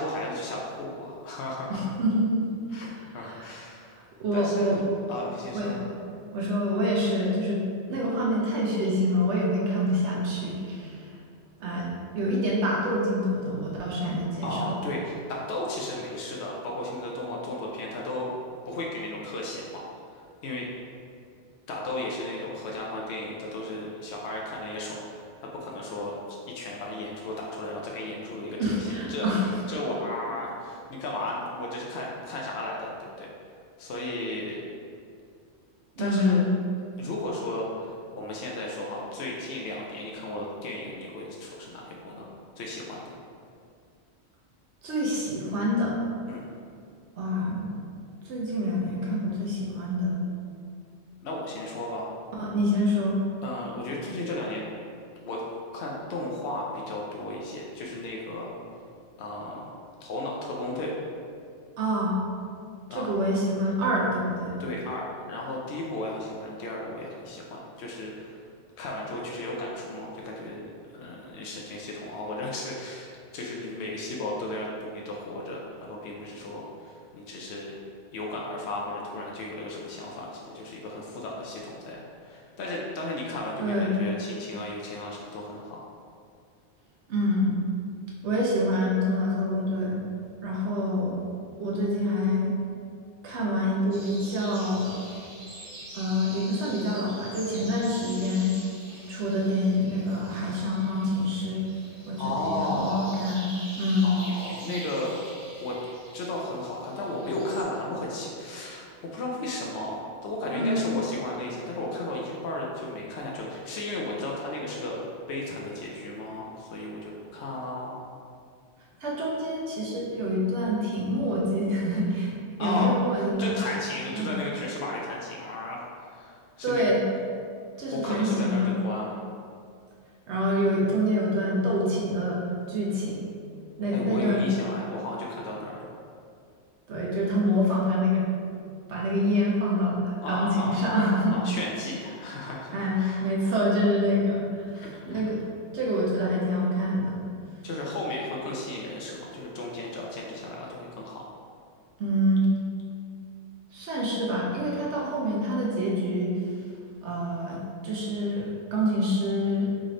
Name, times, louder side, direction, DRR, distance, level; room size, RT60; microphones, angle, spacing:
voice 1, 0.0-1.9 2.7-4.0 4.3-5.8 14.4-18.3 18.7-20.7 21.7-32.9 33.2-34.6 36.0-36.5 37.0-42.3 42.6-43.1 46.3-46.4 51.2-52.1 53.4-54.6 55.2-55.4 55.7-58.5 59.2-59.7 60.0-60.9 62.9-63.1 64.6-68.4 68.8-70.6 70.9-77.7 78.1-85.8 102.2-103.1 104.0-105.1 105.6-105.8 106.1-115.0 115.3-118.0 122.6-122.9 123.2-126.9 127.9-129.1 133.9-135.8 140.2-143.5 144.7-145.2 147.6-151.3, left 2 dB, 70° left, -2 dB, 0.9 m, -34 dB
voice 2, 1.7-2.5 3.2-3.5 4.2-4.8 5.5-6.0 6.3-7.6 7.9-11.1 11.6-14.8 28.6-29.4 36.0-36.4 44.8-46.0 47.2-47.7 48.2-50.2 52.4-53.2 61.8-62.1 62.9-64.6 83.6-84.0 87.1-87.6 88.2-90.0 90.4-91.2 91.6-92.5 93.2-95.0 95.9-98.5 99.1-101.7 102.1-103.5 103.8-104.1 110.5-110.9 119.0-122.3 122.6-123.5 124.1-124.3 126.6-127.0 127.8-128.8 130.3-132.4 132.7-133.2 133.8-134.4 136.9-138.3 138.9-141.4 142.7-145.4 145.7-147.2 152.0-152.5 153.7-156.3 157.0-159.7, left 1 dB, 75° right, -4 dB, 1.1 m, -26 dB
sound 1, 93.9-107.6, right 1 dB, 55° right, 1.4 m, -44 dB
3.7 x 3.3 x 3.8 m, 2.3 s
omnidirectional pair, 1.2 m